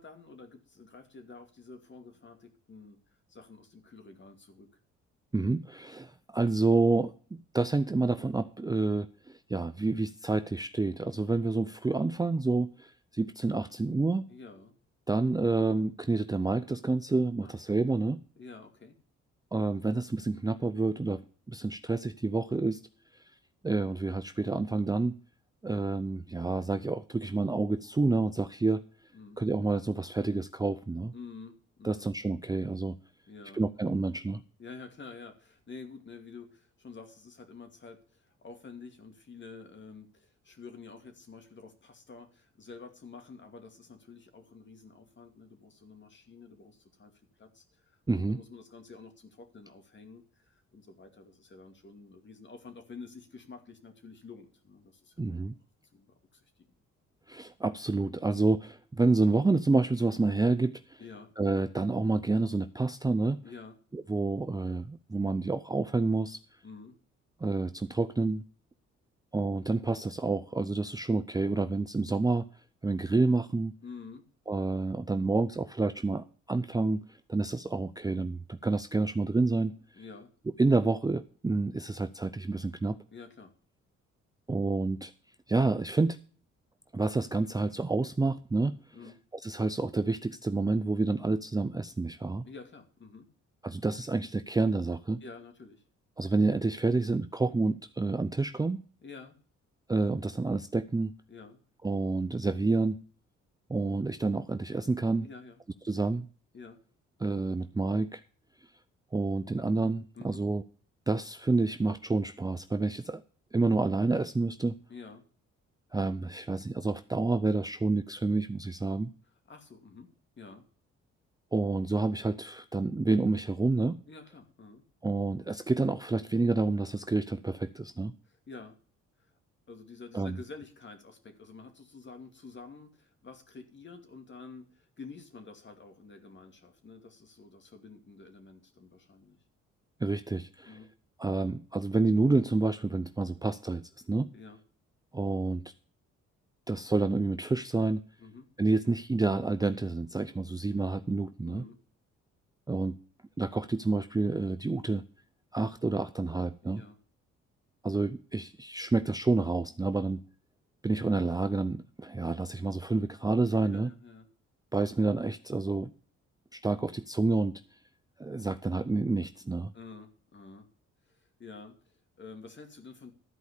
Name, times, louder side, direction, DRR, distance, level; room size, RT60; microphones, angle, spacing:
voice 1, 0.0-3.0 3.3-4.7 14.3-14.7 17.4-17.5 18.4-19.0 29.1-29.4 31.1-32.1 33.3-33.6 34.6-47.1 47.4-48.0 48.3-55.1 55.9-56.7 61.0-61.3 63.4-63.8 66.6-67.0 73.8-74.3 79.9-80.3 83.1-83.5 88.9-89.2 92.4-93.3 95.2-95.8 99.0-99.4 101.3-101.6 105.2-105.6 106.5-106.8 110.1-110.3 114.9-115.2 119.5-120.7 124.1-124.8 128.2-128.8 129.2-129.3 129.7-139.4 140.6-140.9 144.3-144.6 148.2-148.5 151.4-151.8 156.6-157.0 163.6-164.3 169.7-170.7 171.0-173.1, left 4 dB, 40° left, 6 dB, 2.5 m, -49 dB
voice 2, 5.3-14.3 15.1-18.2 19.5-21.2 21.5-22.8 23.6-25.1 25.6-28.8 29.4-31.1 31.8-33.0 33.5-34.4 48.1-48.4 55.2-55.5 57.3-61.0 61.4-63.4 63.9-66.4 67.4-68.4 69.3-72.5 72.8-73.7 74.5-77.0 77.3-79.7 80.6-83.0 84.5-85.1 85.5-86.2 86.9-88.8 89.3-92.4 93.6-95.2 96.2-98.8 99.9-101.1 101.8-103.0 103.7-105.3 105.8-106.3 107.2-108.2 109.1-110.6 111.1-113.2 113.5-114.8 115.9-119.1 121.5-124.0 125.0-128.1 130.1-130.4 140.0-140.8 141.2-144.3 145.1-145.7 146.7-148.0 148.6-151.6 152.7-153.0 153.4-155.0 155.5-156.8 157.8-160.2 160.8-163.9 164.7-165.9 166.5-167.6 168.2-169.7, right 3 dB, 15° right, 11 dB, 0.5 m, -29 dB
13.0 x 4.8 x 8.2 m, 0.41 s
cardioid pair, 90°, 30 cm